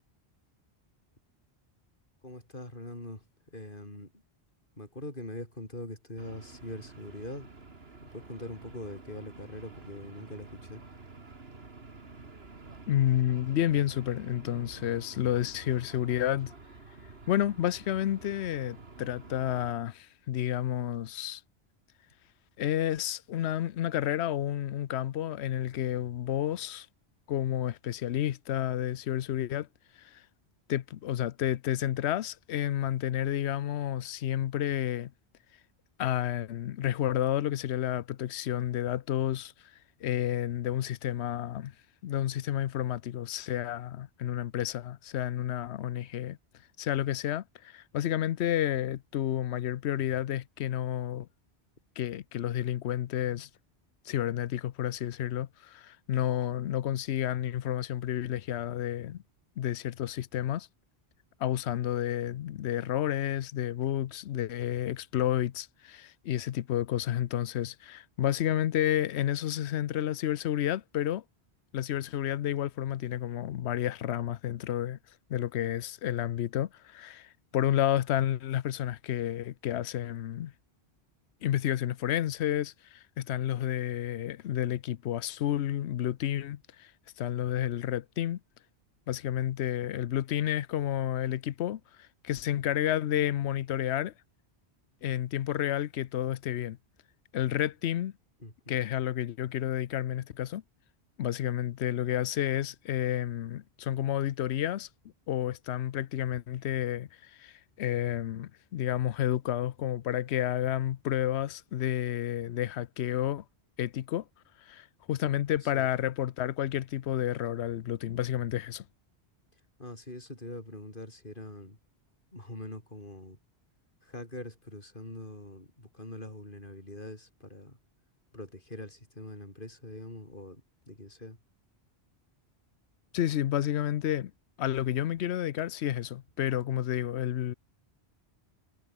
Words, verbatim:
¿Cómo estás, Rolando? Em, me acuerdo que me habías contado que estudiabas ciberseguridad. ¿Me puedes contar un poco de qué va la carrera? Porque nunca la escuché. Mm, bien, bien, súper. Entonces, lo de ciberseguridad, bueno, básicamente trata, digamos, es una, una carrera o un, un campo en el que vos, como especialista de ciberseguridad, te, p- o sea, te, te centrás en mantener, digamos, siempre ah, resguardado lo que sería la protección de datos en- de un sistema, de un sistema informático, sea en una empresa, sea en una O N G, sea lo que sea. Básicamente, tu mayor prioridad es que no, que, que los delincuentes cibernéticos, por así decirlo, no, no consigan información privilegiada de, de ciertos sistemas abusando de, de errores, de bugs, de exploits y ese tipo de cosas. Entonces, básicamente en eso se centra la ciberseguridad, pero la ciberseguridad de igual forma tiene como varias ramas dentro de, de lo que es el ámbito. Por un lado están las personas que, que hacen investigaciones forenses, están los de, del equipo azul, Blue Team, están los del Red Team. Básicamente, el Blue Team es como el equipo que se encarga de monitorear en tiempo real que todo esté bien. El Red Team, Ujú. que es a lo que yo quiero dedicarme en este caso, básicamente lo que hace es, em, son como auditorías o están prácticamente, em, digamos, educados como para que hagan pruebas de, de hackeo ético, justamente Sí. para reportar cualquier tipo de error al Blue Team. Básicamente es eso. Ah, sí, eso te iba a preguntar si eran más o menos como hackers, pero usando, buscando las vulnerabilidades para proteger al sistema de la empresa, digamos, o de quien sea. Sí, sí, básicamente a lo que yo me quiero dedicar sí es eso, pero como te digo, el,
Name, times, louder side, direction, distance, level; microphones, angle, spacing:
voice 1, 2.2-4.1 4.8-7.5 8.0-10.8 98.4-98.8 115.6-115.9 119.5-121.8 122.3-123.4 124.0-127.8 128.3-131.4, left 1 dB, 50° left, 6.6 m, -43 dB
sound 1, 6.2-19.7, right 3 dB, 65° right, 2.7 m, -49 dB
voice 2, 12.9-16.5 17.3-21.4 22.6-26.9 27.3-29.7 30.0-30.2 30.7-35.1 36.0-39.7 40.0-41.7 42.0-46.4 46.8-51.3 52.0-53.5 54.0-59.2 59.6-60.7 61.4-71.2 71.7-75.0 75.3-80.5 81.4-86.9 87.2-88.4 89.1-94.1 95.0-96.8 97.3-98.1 98.7-100.6 101.2-104.9 105.3-113.4 113.8-114.2 114.6-118.8 133.1-134.3 134.6-137.5, left 11 dB, 80° left, 1.0 m, -30 dB
omnidirectional pair, 1.1 m